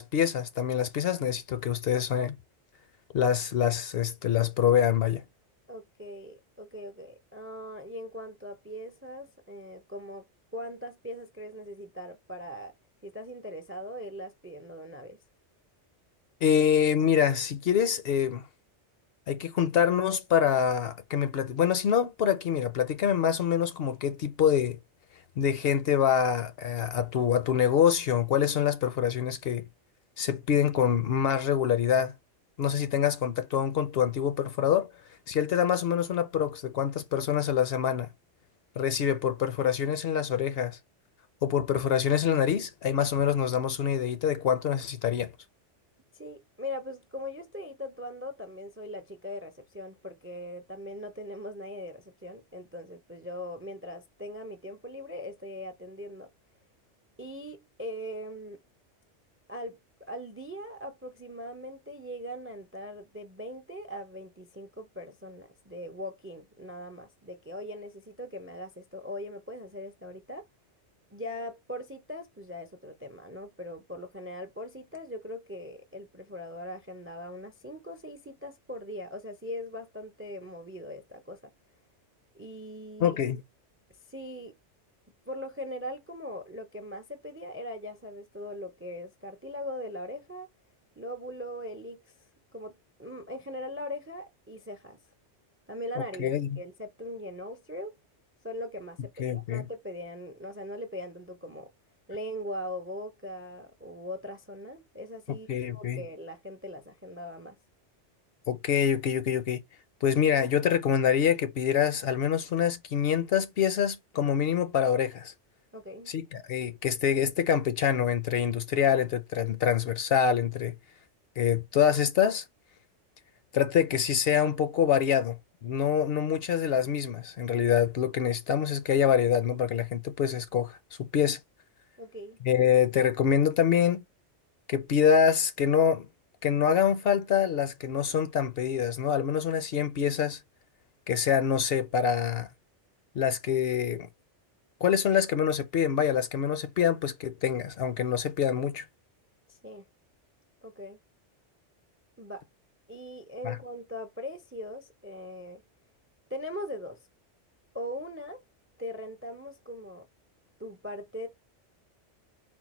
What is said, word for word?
piezas. También las piezas necesito que ustedes eh, las, las, este, las provean, vaya. Ok, ok, ok. Ah, y en cuanto a piezas, eh, como ¿cuántas piezas crees necesitar para, si estás interesado, irlas pidiendo de una vez? Eh, mira, si quieres, eh, hay que juntarnos para que me platiques. Bueno, si no, por aquí, mira, platícame más o menos como qué tipo de, de gente va eh, a tu, a tu negocio, cuáles son las perforaciones que se piden con más regularidad. No sé si tengas contacto aún con tu antiguo perforador. Si él te da más o menos una prox de cuántas personas a la semana recibe por perforaciones en las orejas o por perforaciones en la nariz, ahí más o menos nos damos una ideita de cuánto necesitaríamos. Sí, mira, pues como yo estoy ahí tatuando, también soy la chica de recepción, porque también no tenemos nadie de recepción. Entonces, pues yo, mientras tenga mi tiempo libre, estoy ahí atendiendo. Y eh, al, al día aproximadamente llegan a entrar de veinte a veinticinco personas de walk-in, nada más. De que, oye, necesito que me hagas esto, oye, ¿me puedes hacer esto ahorita? Ya por citas, pues ya es otro tema, ¿no? Pero por lo general por citas, yo creo que el perforador agendaba unas cinco o seis citas por día. O sea, sí es bastante movido esta cosa. Y Ok. sí, por lo general como lo que más se pedía era, ya sabes, todo lo que es cartílago de la oreja, lóbulo, helix, como mm, en general la oreja y cejas. También la Ok, nariz, que el septum y el nostril son lo que más se ok, pedía. ok. No te pedían, no, o sea, no le pedían tanto como lengua o boca u otra zona. Es Ok, así ok. como que la gente las agendaba más. Ok, ok, ok, ok. Pues mira, yo te recomendaría que pidieras al menos unas quinientas piezas como mínimo para orejas. Ok, Sí, ca- eh, que esté este campechano entre industrial, entre tran- transversal, entre eh, todas estas, trate de que sí sea un poco variado. No, no muchas de las mismas. En realidad, lo que necesitamos es que haya variedad, ¿no? Para que la gente pues escoja su pieza. ok, Eh, te recomiendo también que pidas que no, que no hagan falta las que no son tan pedidas, ¿no? Al menos unas cien piezas que sean, no sé, para las que... ¿Cuáles son las que menos se piden? Vaya, las que menos se pidan, pues que tengas, aunque no se pidan mucho. sí, ok. Va. Y en Ah, cuanto a precios, eh, tenemos de dos. O una, te rentamos como tu parte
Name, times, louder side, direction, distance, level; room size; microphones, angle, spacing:
voice 1, 0.0-2.4 3.1-5.2 16.4-18.4 19.3-24.8 25.4-29.7 30.2-32.1 32.6-34.9 35.3-38.1 38.8-40.8 41.4-45.3 83.0-83.4 96.2-96.5 99.2-99.7 105.5-106.0 108.5-109.6 110.0-115.3 116.1-120.7 121.4-122.4 123.5-125.4 125.6-131.4 132.4-134.0 134.7-136.1 136.4-140.4 141.1-142.5 143.1-144.1 144.8-148.8 153.4-153.6, left 8 dB, 65° left, 0.7 m, -25 dB
voice 2, 5.7-10.3 10.5-12.7 13.0-15.2 46.1-56.3 57.2-58.6 59.5-70.5 71.1-81.5 82.3-83.2 84.1-84.5 85.3-90.5 91.0-92.1 92.5-95.0 95.7-97.9 98.4-101.7 102.1-107.6 115.7-116.1 132.0-132.4 149.5-149.9 150.6-151.0 152.2-152.4 152.9-155.6 156.3-157.1 157.7-158.4 158.8-160.0 160.6-161.3, left 1 dB, 20° right, 0.3 m, -40 dB
4.4 x 2.1 x 4.1 m
omnidirectional pair, 1.2 m